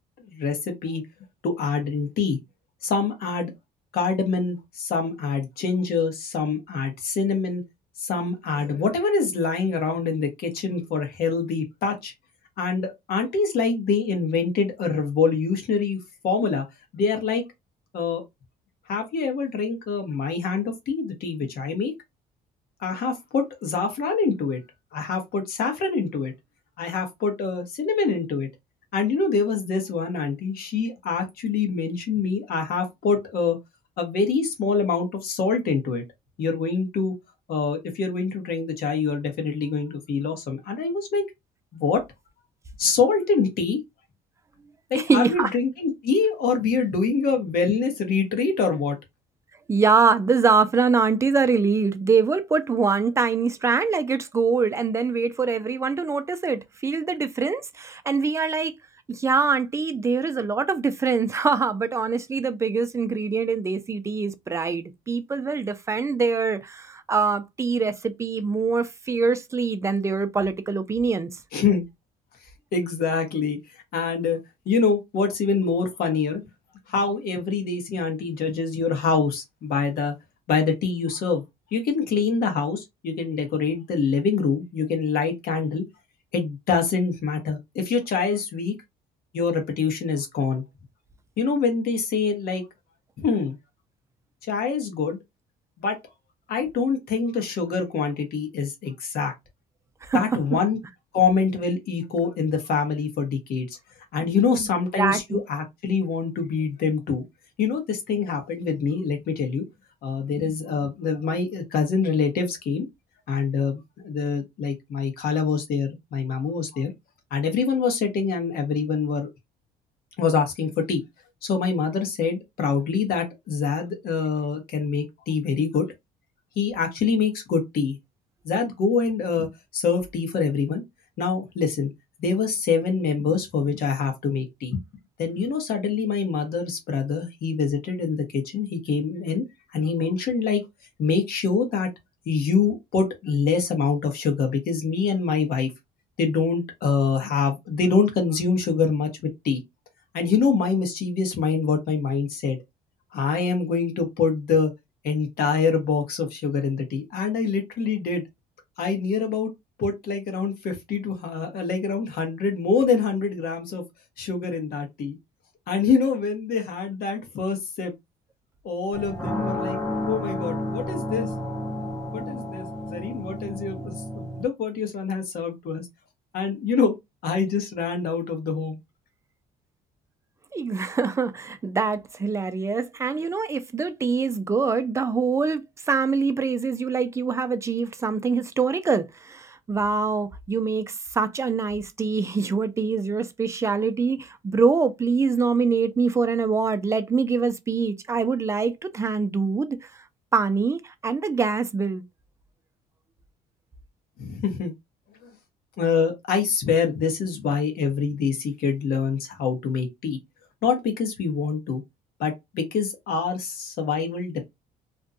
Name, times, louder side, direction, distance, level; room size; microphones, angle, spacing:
voice 1, 0.3-1.0 1.4-2.4 2.8-3.5 3.9-7.6 8.0-12.1 12.6-16.6 16.9-17.4 17.9-18.2 18.9-21.9 22.8-24.6 24.9-26.3 26.8-28.5 28.9-33.6 34.0-36.0 36.4-37.1 37.5-41.2 41.7-42.0 42.8-43.8 44.9-49.0 71.5-71.8 72.7-73.6 73.9-74.4 74.7-76.4 76.9-80.1 80.5-81.4 81.7-85.8 86.3-88.7 89.3-90.6 91.4-92.6 93.2-93.6 94.5-95.2 95.8-96.0 96.5-99.3 100.1-100.8 101.1-103.7 104.1-107.2 107.6-109.6 110.0-112.9 113.3-116.9 117.3-119.3 120.2-121.0 121.4-125.9 126.6-128.0 128.4-130.8 131.2-131.9 132.2-134.8 135.2-139.4 139.7-140.6 141.0-141.9 142.3-145.7 146.2-149.6 150.1-152.6 153.1-154.7 155.0-158.2 158.8-159.5 159.8-163.8 164.2-165.2 165.7-167.9 168.6-169.8 170.1-171.3 172.1-175.9 176.3-176.9 177.2-178.8 204.2-204.7 205.8-210.2 210.6-211.8 212.2-214.4, left 5 dB, 65° left, 0.9 m, -25 dB
voice 2, 44.9-45.5 49.7-58.7 59.1-71.3 100.0-100.2 104.2-104.7 105.0-105.4 180.5-185.6 185.9-199.9 200.3-202.0, right 5 dB, 15° right, 0.4 m, -24 dB
sound 1, 168.9-174.4, left 1 dB, 5° left, 0.9 m, -31 dB
2.5 x 2.2 x 2.6 m
cardioid pair, 110°, 17 cm